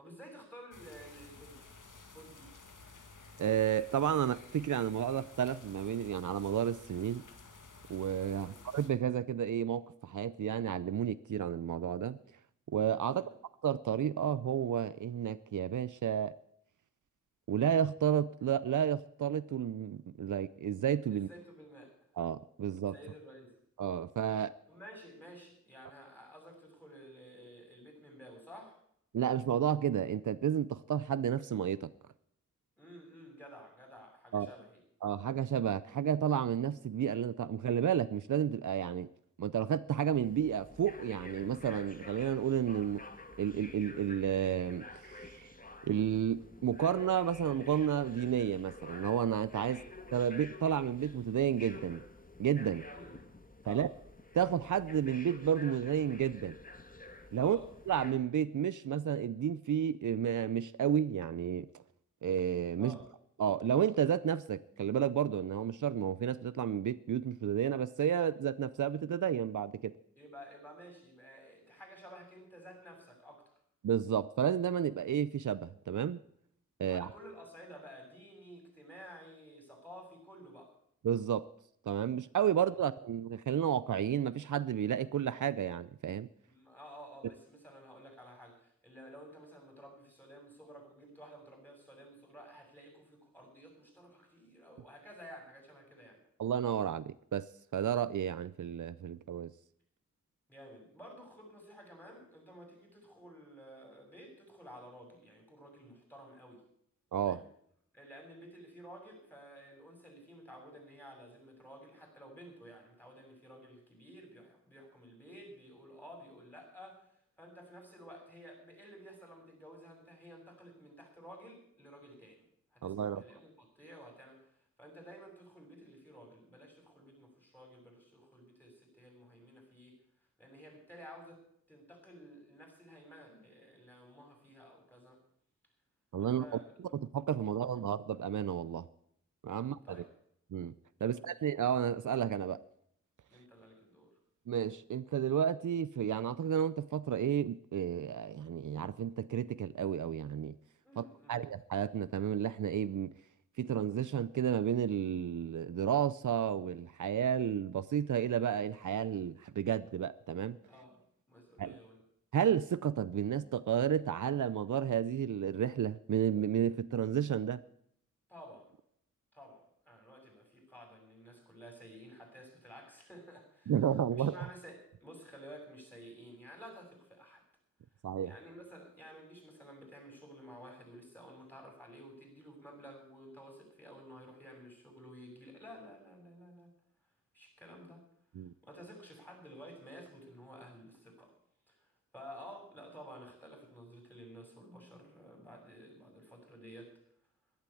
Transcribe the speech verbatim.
طب ازاي تختار آه طبعا انا فكري عن الموضوع ده اختلف ما بين يعني على مدار السنين، وقريت بكذا كده ايه موقف في حياتي يعني علموني كتير عن الموضوع ده. واعتقد اكتر طريقة هو انك يا باشا، ولا يختلط لا, لا يختلط الم... لا- الزيت بال الزيت بالماء. اه بالظبط. سيد الرئيس. اه ف ماشي ماشي، يعني قصدك تدخل ال- البيت من بابه، صح؟ لا مش موضوع كده، انت لازم تختار حد نفس ميتك. امم امم جدع جدع، حاجه اه شبهي. اه حاجه شبهك، حاجه طالعه من نفس البيئه اللي انت طالع. خلي بالك مش لازم تبقى يعني، ما انت لو خدت حاجه من بيئه فوق يعني، مثلا خلينا نقول ان الم... ال... ال... ال... ال... المقارنه مثلا مقارنه دينيه مثلا، ان هو انا انت عايز ترى- طالع من بيت متدين جدا جدا، اه فلا تاخد حد من بيت برضه متدين جدا. لو انت اه طالع من بيت مش مثلا الدين فيه م- مش قوي يعني، آه، مش اه اه لو انت ذات نفسك خلي بالك برضو ان هو مش شرط، ما هو في ناس بتطلع من بيت بيوت مش متدينه بس هي ذات نفسها بتتدين بعد كده. يبقى يبقى ماشي، يبقى حاجه شبهك انت ذات نفسك اكتر. بالظبط، فلازم دايما يبقى ايه في شبه، تمام. على آه كل الاصعده بقى، ديني اجتماعي ثقافي كله بقى. بالظبط تمام، مش قوي برضو عشان خلينا واقعيين، مفيش حد بيلاقي كل حاجه يعني، فاهم. م- اه اه اه بس مثلا هقول لك على حاجه، اللي لو انت مثلا متربي في السعوديه من صغرك، وجبت واحده متربيه في السعوديه من صغرها، هتلاقيكوا في ارضيات مشتركه كتير أوي، وهكذا يعني، حاجات شبه كده يعني. الله ينور عليك، بس فده رأيي يعني في ال- في الجواز. جامد. برضو خد نصيحه كمان، انت ما تيجي تدخل آه، بيت، تدخل على راجل، يعني يكون راجل محترم قوي. فاهم؟ اه لان البيت اللي فيه راجل، فالانثى اللي فيه متعوده ان هي على ذمه راجل، حتى لو بنته يعني متعوده ان في راجل كبير بيح- بيحكم البيت، بيقول اه بيقول لا. فانت في نفس الوقت، هي ب- ايه اللي بيحصل لما تتجوزها انت؟ هي انتقلت من تحت راجل لراجل تاني، الله هتسمع ينور. كلامه وهتطيع وهتعمل. فانت دايما تدخل البيت اللي فيه راجل، بلاش تدخل البيت ما فيهوش راجل، بلاش تدخل البيت الست هي المهيمنه فيه. لان هي بالتالي عاوزه تنتقل لنفس الهيمنه اللي اللي امها فيها او كذا. الله ينور، والله فانت انت كنت بفكر في الموضوع ده النهارده بامانه والله. عامة يعني. طيب. امم طب ماشي. اسالني، اه انا اسالك انا بقى. انت اللي عليك الدور. ماشي، انت دلوقتي في يعني اعتقد انا وانت في فتره ايه, إيه يعني عارف انت كريتيكال قوي قوي يعني، فتره حرجه امم في حياتنا تمام، اللي احنا ايه ب- في ترانزيشن كده ما بين الدراسه والحياه البسيطه الى بقى ايه الحياه ال- بجد بقى، تمام. اه هل مسؤولية وانت. هل ثقتك بالناس تغيرت على مدار هذه الرحله من من في الترانزيشن ده؟ طبعا طبعا، يعني دلوقتي يبقى في قاعدة ان الناس كلها سيئين حتى يثبت العكس. مش معنى الله. سيء، بص خلي بالك، مش سيئين يعني لا تثق في احد. صحيح. يعني مثلا، يعني ما تجيش مثلا بتعمل شغل مع واحد ولسه اول ما تعرف عليه وتدي له مبلغ وانت واثق فيه قوي انه هيروح يعمل الشغل ويجي لك. لا لا لا لا لا لا، مش الكلام ده. مم. ما تثقش في حد لغاية ما يثبت ان هو اهل للثقة. فاه لا طبعا اختلفت نظرتي للناس والبشر آه، بعد بعد الفترة ديت.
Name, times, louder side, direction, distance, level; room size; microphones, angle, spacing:
voice 1, 0.0-1.6 2.0-2.5 8.3-8.6 13.1-13.3 21.1-21.9 22.9-23.5 24.7-28.8 32.8-34.8 49.7-49.9 52.9-53.2 53.6-53.9 57.4-57.7 62.8-63.0 70.2-73.5 76.8-80.7 82.7-82.8 86.5-96.2 100.5-106.6 107.2-107.4 107.9-117.1 117.4-122.4 122.7-129.9 130.4-135.2 136.2-136.7 137.4-137.8 139.5-140.1 141.1-141.2 143.3-144.1 150.8-151.4 160.7-161.0 161.3-162.0 168.3-168.7 169.3-173.8 174.1-177.4 178.2-186.7 187.3-188.0 188.4-191.3 191.7-196.9, equal, 5° left, 7.3 m, -53 dB
sound 1, 0.7-8.9, left 3 dB, 80° left, 2.1 m, -54 dB
voice 2, 3.4-7.2 7.9-12.2 12.7-13.2 13.6-16.3 17.5-21.3 22.2-22.9 23.8-24.5 29.1-31.9 34.3-34.5 35.0-39.1 39.4-43.0 43.4-45.5 45.8-49.8 50.1-52.0 52.4-52.8 53.7-53.9 54.3-56.5 57.3-57.6 57.9-61.7 62.2-63.0 63.4-69.9 73.8-76.2 76.8-77.1 81.0-81.4 81.9-86.3 96.4-97.5 97.7-99.5 107.1-107.4 122.8-123.2 136.1-136.4 136.9-138.8 139.4-140.0 140.5-140.7 141.0-142.6 144.5-150.5 151.0-153.1 153.6-160.6 161.6-161.8 162.3-167.6 173.7-174.5 178.0-178.3 188.4-188.5, right 9 dB, 75° right, 0.5 m, -31 dB
sound 2, 40.1-58.1, left 2 dB, 25° left, 1.7 m, -50 dB
12.0 x 11.5 x 8.4 m
wide cardioid pair, 65°, 31 cm